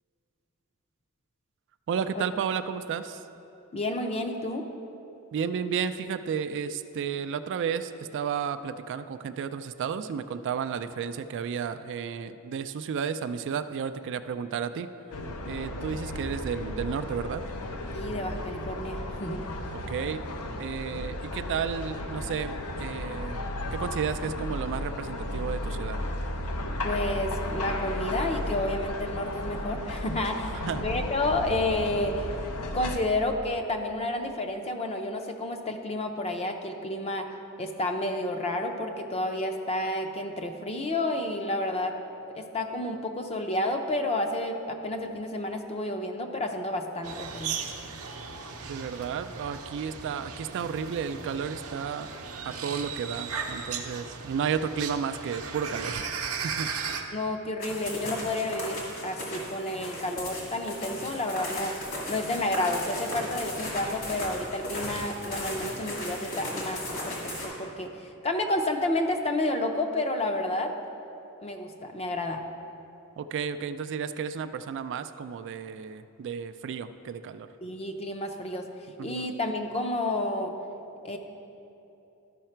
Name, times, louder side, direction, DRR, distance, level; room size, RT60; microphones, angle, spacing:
voice 1, 1.9-3.2 5.3-14.9 15.5-17.4 19.9-20.2 20.6-23.4 23.7-26.0 30.5-30.8 48.6-52.1 52.4-56.7 73.2-77.5 79.0-79.3, right 7 dB, 55° right, 11 dB, 0.3 m, -32 dB
voice 2, 3.7-4.6 17.9-19.5 26.8-30.6 30.8-32.3 32.7-37.3 37.6-41.9 42.4-47.6 57.1-61.7 62.1-70.7 71.4-72.4 77.6-78.7 79.0-80.5 81.0-81.2, left 1 dB, 30° left, 5 dB, 0.6 m, -30 dB
sound 1, 15.1-33.0, left 1 dB, 80° left, 0.7 m, -34 dB
sound 2, 47.0-57.0, right 6 dB, 70° right, 0.7 m, -36 dB
sound 3, 57.6-67.5, left 1 dB, 60° left, 2.1 m, -36 dB
12.5 x 5.7 x 4.4 m, 2.9 s
head